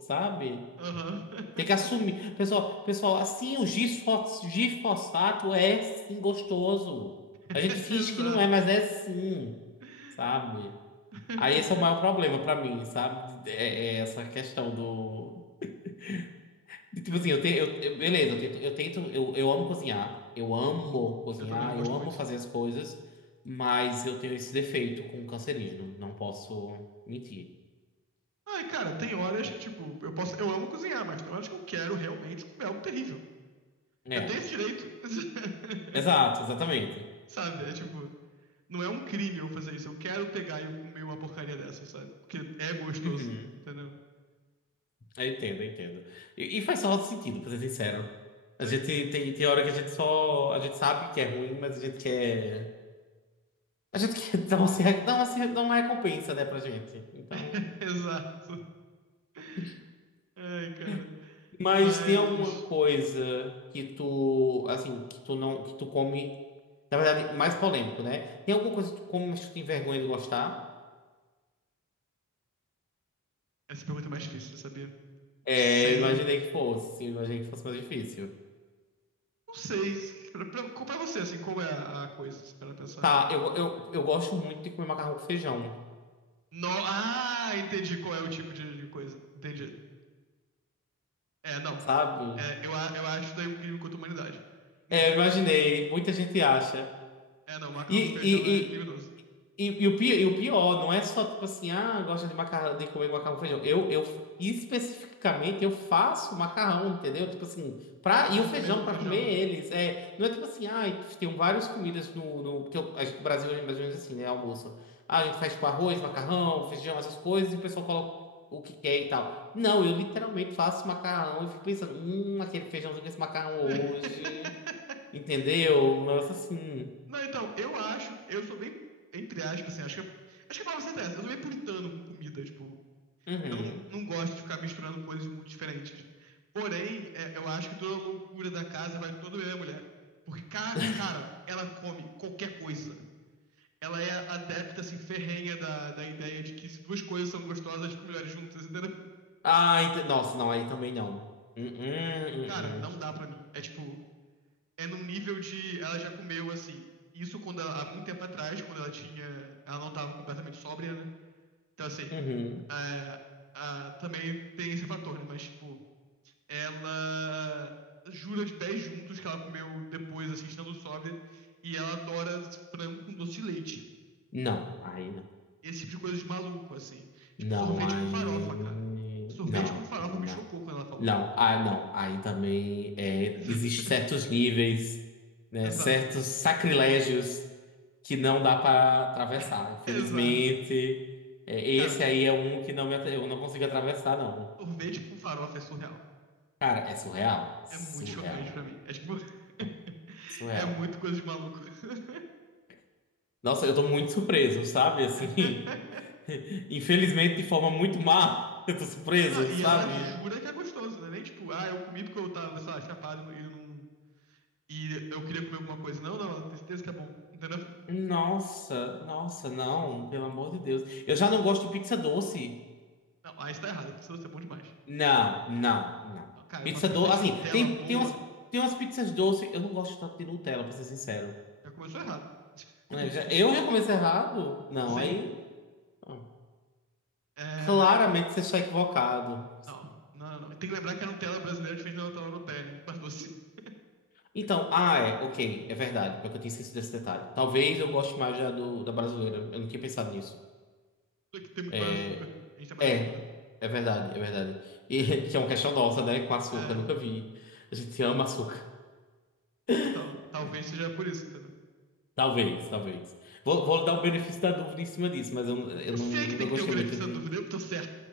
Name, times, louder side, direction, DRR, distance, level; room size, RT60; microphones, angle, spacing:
voice 1, 0.1-0.6 1.6-7.1 7.5-9.6 10.2-10.7 11.4-15.3 15.6-16.3 16.7-22.9 23.5-26.8 27.1-27.5 34.1-34.3 35.9-37.0 43.0-43.5 45.2-48.1 48.6-52.7 53.9-57.6 59.6-59.7 60.9-61.0 61.6-66.3 66.9-70.6 75.5-78.3 83.0-85.8 91.9-92.4 94.9-96.9 97.9-98.7 99.6-104.1 104.4-107.8 108.0-114.7 115.1-118.1 118.5-124.5 125.1-126.9 133.3-133.8 140.7-141.1 149.4-151.2 151.6-152.8 162.1-162.6 174.3-175.3 177.4-180.4 181.0-184.9 185.5-187.4 188.0-191.0 191.5-194.5 196.6-197.5 198.0-198.5 200.4-200.7 203.4-205.6 206.3-210.1 217.9-222.6 224.9-226.3 226.6-228.1 228.5-231.3 232.9-235.4 236.1-236.3 237.6-239.5 244.3-250.3 251.7-252.2 252.8-253.1 253.6-254.6 254.9-257.2 257.5-258.6 259.7-260.0 262.2-267.2, left 4 dB, 40° left, 8 dB, 0.4 m, -29 dB
voice 2, 0.8-1.9 7.4-8.4 9.8-10.2 11.1-11.8 17.1-17.4 21.4-22.2 28.5-33.2 34.1-36.0 37.3-38.1 38.7-43.3 43.7-44.0 48.6-48.8 57.3-58.6 59.3-59.8 60.4-61.4 61.8-62.6 73.7-75.0 75.5-76.1 79.5-83.1 86.5-89.7 91.4-91.9 92.4-94.4 94.9-95.1 97.5-99.1 108.3-109.4 123.6-123.9 125.3-125.5 127.1-128.7 129.1-132.8 133.5-139.8 140.3-142.9 143.8-149.1 152.5-154.0 154.8-156.8 157.1-161.1 161.8-162.1 162.7-163.2 163.5-165.8 166.5-167.7 168.1-173.8 175.6-178.9 179.3-181.1 183.3-184.0 185.6-186.2 189.4-189.5 189.9-190.3 191.8-192.0 194.6-196.0 197.7-202.2 205.2-206.0 209.3-213.9 214.7-217.7 223.2-224.7 226.4-228.2 231.6-232.2 232.5-232.6 233.0-233.1 234.9-235.2 237.4-237.9 239.7-243.3 251.3-252.3 252.6-253.1 256.5-256.8 259.9-261.5 265.9-267.9, right 3 dB, 75° right, 7 dB, 0.7 m, -37 dB
6.6 x 4.8 x 6.2 m, 1.4 s
head